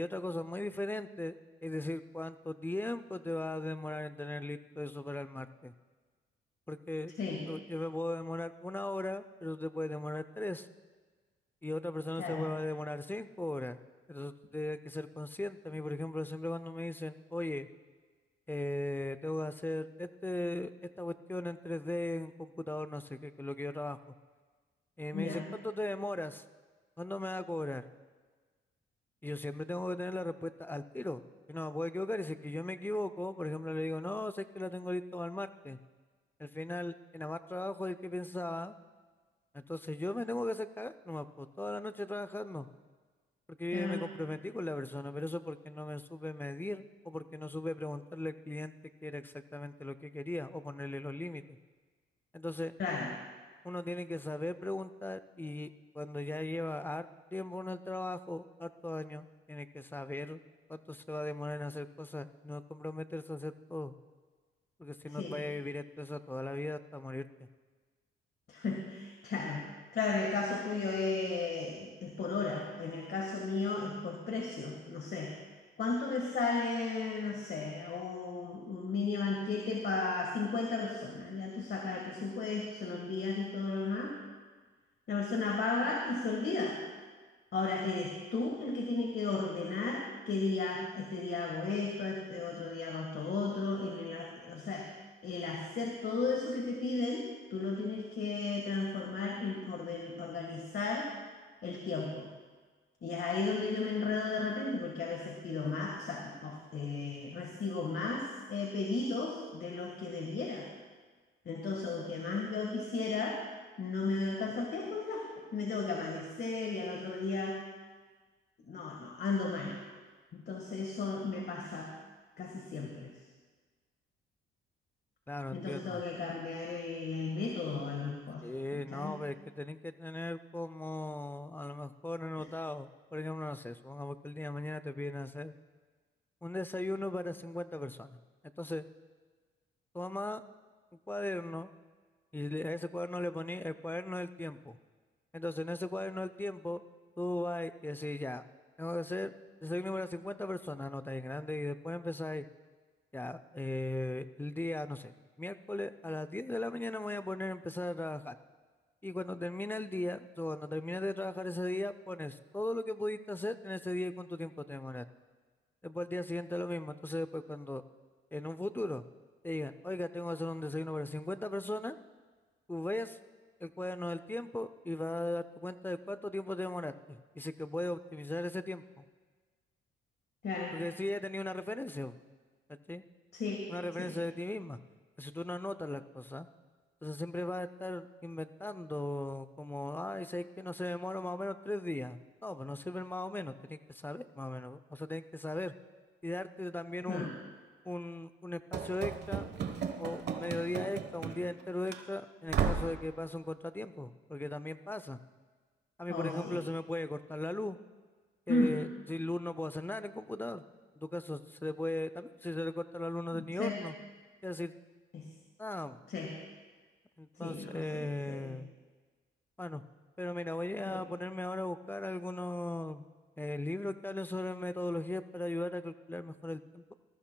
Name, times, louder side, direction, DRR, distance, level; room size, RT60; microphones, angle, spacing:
voice 1, 0.0-1.3 1.6-5.7 6.7-7.1 7.5-10.7 11.6-13.8 14.1-17.7 18.5-20.7 21.0-24.0 25.0-26.4 27.0-27.9 29.2-31.2 31.5-35.8 36.4-38.8 39.5-42.7 43.6-48.7 49.0-51.6 52.3-52.7 53.6-60.4 60.7-63.9 64.8-67.5 125.3-126.0 128.4-135.5 136.4-138.9 139.9-140.4 141.1-141.7 142.3-144.8 145.3-146.8 147.2-148.4 148.8-149.3 149.6-152.5 153.1-155.1 155.4-158.4 159.0-165.1 165.8-167.8 168.3-169.0 169.4-172.0 172.7-173.2 173.6-179.0 180.7-182.2 182.7-183.0 183.7-184.8 185.2-186.5 187.0-195.7 196.2-197.3 197.8-199.5 200.0-205.2 206.0-207.8 208.5-210.6 211.0-213.9 214.4-214.7 215.6-216.0 217.2-218.7 219.6-219.8 220.2-223.1 223.4-226.9, left 1 dB, 10° left, 12 dB, 0.5 m, -38 dB
voice 2, 25.1-25.5 43.7-44.1 52.8-53.1 65.1-65.4 68.5-69.7 69.9-75.4 75.8-84.2 85.1-86.8 87.5-94.9 95.2-101.1 101.6-102.3 103.0-110.7 111.4-113.4 113.8-117.6 118.6-119.8 120.3-121.9 122.4-123.1 125.5-128.4 128.7-129.2 132.4-132.5 180.4-180.8 183.3-183.7 184.0-184.1 197.1-197.3 206.1-206.6 208.5-208.8 213.3-213.8 215.1-215.3 216.1-216.3 217.4-218.6 220.9-221.0, left 4 dB, 55° left, 1 dB, 1.6 m, -35 dB
Run / Slam, 198.7-201.6 201.9-202.0 202.5-203.0, right 6 dB, 60° right, 1.1 m, -34 dB
20.0 x 14.0 x 2.3 m, 1.4 s
cardioid pair, 90°, 20 cm